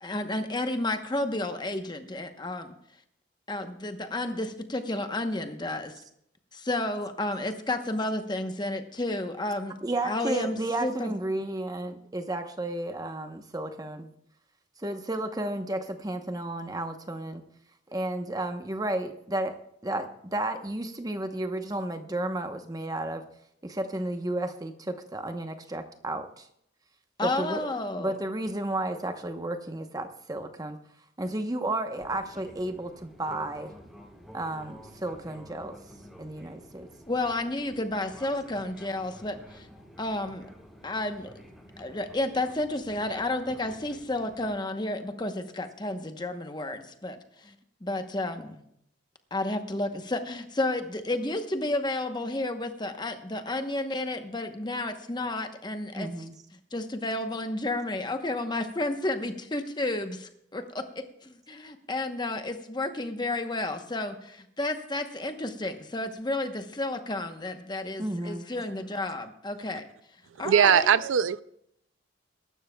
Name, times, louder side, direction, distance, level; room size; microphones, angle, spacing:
voice 1, 0.0-2.7 3.5-5.9 6.5-9.7 10.0-11.1 27.2-28.1 37.1-39.7 40.0-40.5 40.8-41.5 41.8-47.5 47.8-48.6 49.3-56.1 56.7-69.8 70.4-70.9, left 2 dB, 25° left, 0.9 m, -31 dB
voice 2, 9.8-14.1 14.8-17.4 17.9-19.6 19.8-23.2 23.6-26.5 27.2-27.7 28.0-30.8 31.2-33.7 34.3-35.8 36.2-36.9 55.9-56.3 68.0-68.5, right 1 dB, 20° right, 0.9 m, -32 dB
Fixed-wing aircraft airplane, 32.0-44.6, equal, ahead, 1.6 m, -51 dB
voice 3, 70.4-71.4, right 8 dB, 85° right, 0.4 m, -21 dB
22.0 x 12.0 x 2.3 m
head